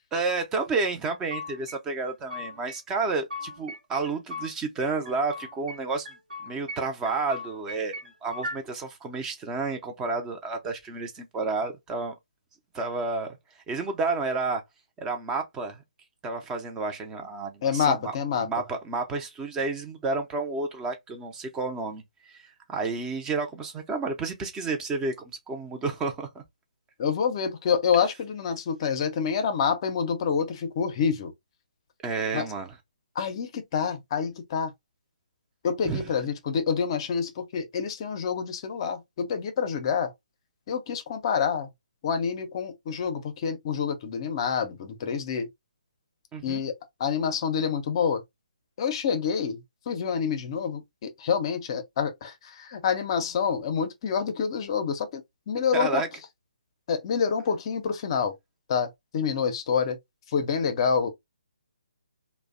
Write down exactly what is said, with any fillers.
É, também, também teve essa pegada também. Mas, cara, tipo, a luta dos titãs lá ficou um negócio meio travado. É, a movimentação ficou meio estranha comparado à das primeiras temporadas. Tava, tava... Eles mudaram, era, era mapa que tava fazendo, eu acho, a É animação. mapa, Ma- tem mapa. Mapa, mapa Studios, aí eles mudaram pra um outro lá, que eu não sei qual é o nome. Aí geral começou a reclamar. Depois eu pesquisei pra você ver como, como mudou. Eu vou ver, porque eu, eu acho que o do Nanatsu no Taizai também era mapa e mudou pra outro e ficou horrível. É, Mas mano. aí que tá, aí que tá. Eu peguei pra ver, tipo, eu dei, eu dei uma chance porque eles têm um jogo de celular. Eu peguei pra jogar, eu quis comparar o anime com o jogo, porque o jogo é tudo animado, tudo três D, Uhum. e a animação dele é muito boa. Eu cheguei, fui ver o anime de novo, e realmente é- a, a animação é muito pior do que o do jogo, só que melhorou um pouquinho. Caraca. É, melhorou um pouquinho pro final, tá? Terminou a história, foi bem legal.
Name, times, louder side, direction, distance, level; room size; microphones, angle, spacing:
voice 1, 0.1-6.1 6.4-12.1 12.7-13.4 13.7-14.6 15.0-15.8 16.2-18.1 18.4-26.4 32.0-32.8 35.8-36.0 46.3-46.6 55.7-56.1, right 3 dB, 10° right, 0.5 m, -30 dB
sound 1, 0.8-1.8 2.1-2.8 3.0-4.5 4.8-5.8 6.1-6.8 7.1-8.6, left 2 dB, 85° right, 0.9 m, -39 dB
voice 2, 17.6-18.5 27.0-31.3 32.3-32.5 33.2-34.7 35.6-40.1 40.7-41.7 42.0-45.5 46.4-48.2 48.8-49.6 49.9-56.0 56.9-58.3 58.7-60.0 60.3-61.1, left 6 dB, 35° left, 0.5 m, -27 dB
2.5 x 2.1 x 2.4 m
figure-of-eight pair, 150°, 5 cm